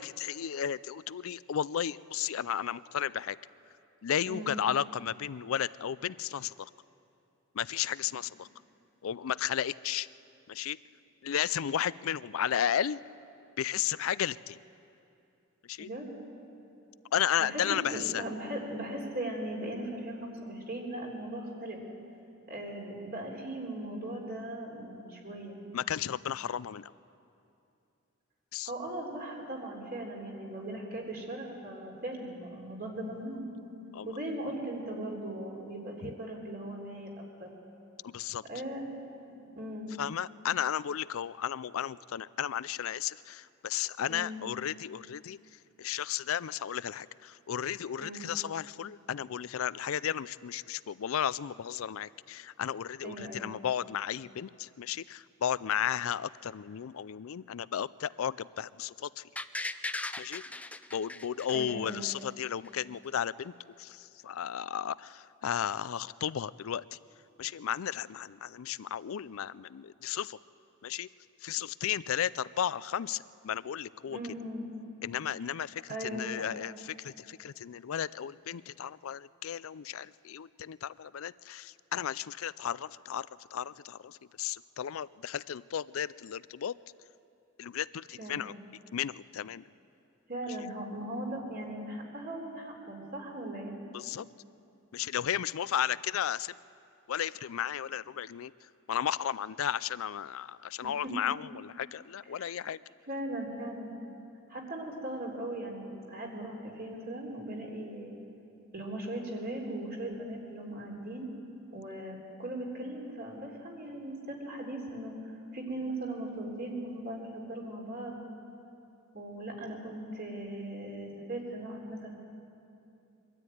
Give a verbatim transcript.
تقولي والله بصي انا انا مقتنع بحاجه، لا يوجد علاقه ما بين ولد او بنت اسمها صداقه. ما فيش حاجه اسمها صداقه وما اتخلقتش، ماشي؟ لازم واحد منهم على الاقل بيحس بحاجه للتاني، ماشي؟ انا انا ده اللي انا بحسها. بحس يعني بقينا في ألفين وخمسة وعشرين لا الموضوع اختلف، آه، بقى في الموضوع ده شوية. ما كانش ربنا حرمها من اول. هو اه صح طبعا فعلا، يعني لو جينا حكاية الشرع ففعلا الموضوع ده ممنوع. وزي ما قلت انت برضو يبقى في طرف اللي هو مايل اكتر. بالظبط، آه. فاهمه؟ انا انا بقول لك اهو، انا م... انا مقتنع. انا معلش انا اسف، بس انا اوريدي اوريدي الشخص ده مثلا اقول لك على حاجه، اوريدي اوريدي كده صباح الفل. انا بقول لك انا الحاجه دي انا مش مش مش والله العظيم ما بهزر معاكي. انا اوريدي اوريدي لما بقعد مع اي بنت، ماشي، بقعد معاها اكتر من يوم او يومين، انا ببدا اعجب بصفات فيها، ماشي؟ بقول بقول اوه الصفه دي لو كانت موجوده على بنت هخطبها دلوقتي، ماشي؟ مع ان مع مش معقول، ما دي صفه، ماشي؟ في صفتين ثلاثه اربعه خمسه، ما انا بقول لك هو كده. انما انما فكره ان فكره فكره ان الولد او البنت يتعرفوا على رجاله ومش عارف ايه والتاني يتعرف على بنات، انا ما عنديش مشكله. اتعرف اتعرف اتعرف اتعرفي، بس طالما دخلت نطاق دايره الارتباط الولاد دول يتمنعوا يتمنعوا تماما. فعلا ما هو ده يعني من حقها ومن حقه، صح ولا ايه؟ بالظبط، ماشي. لو هي مش موافقه على كده اسيب، ولا يفرق معايا ولا ربع جنيه، وانا محرم عندها عشان عشان اقعد معاهم ولا حاجه، لا ولا اي حاجه. فعلا فعلا، حتى انا بستغرب قوي، يعني ساعات بروح كافيه مثلا وبلاقي اللي هما شويه شباب وشويه بنات اللي هما قاعدين وكله بيتكلم، فبفهم يعني من سياق الحديث انه في اتنين مثلا مرتبطين وهم بقى بيهزروا مع بعض، ولا انا كنت سافرت معهم مثلا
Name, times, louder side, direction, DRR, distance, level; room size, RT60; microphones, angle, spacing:
voice 1, 0.0-3.4 4.0-6.7 7.5-8.5 9.0-10.1 10.5-10.8 11.2-13.0 13.6-14.6 15.6-15.9 17.1-18.2 25.7-26.9 28.5-28.7 33.9-34.1 36.0-36.1 38.0-38.4 40.0-45.4 45.8-59.3 60.2-60.4 60.9-67.0 67.4-70.4 70.8-71.1 71.4-74.2 75.0-86.8 87.6-88.5 88.9-89.6 90.5-90.6 93.9-94.3 94.9-96.5 97.1-98.5 98.9-102.8, left 9 dB, 70° left, 19 dB, 0.4 m, -34 dB
voice 2, 15.8-16.1 17.4-17.6 17.9-21.8 22.5-25.6 28.6-33.5 34.1-37.1 37.4-37.5 38.5-38.9 39.6-39.9 44.1-44.4 48.0-48.3 53.0-53.5 61.5-62.1 74.1-74.7 75.9-76.5 88.2-88.5 90.3-93.7 100.8-101.1 102.4-102.6 103.1-103.9 104.5-108.2 108.7-111.3 111.7-118.2 119.1-122.2, right 1 dB, 45° right, 0 dB, 3.6 m, -39 dB
sound 1, 59.4-62.3 62.6-62.7, left 2 dB, 5° left, 0.4 m, -38 dB
23.5 x 13.0 x 9.3 m, 2.7 s
head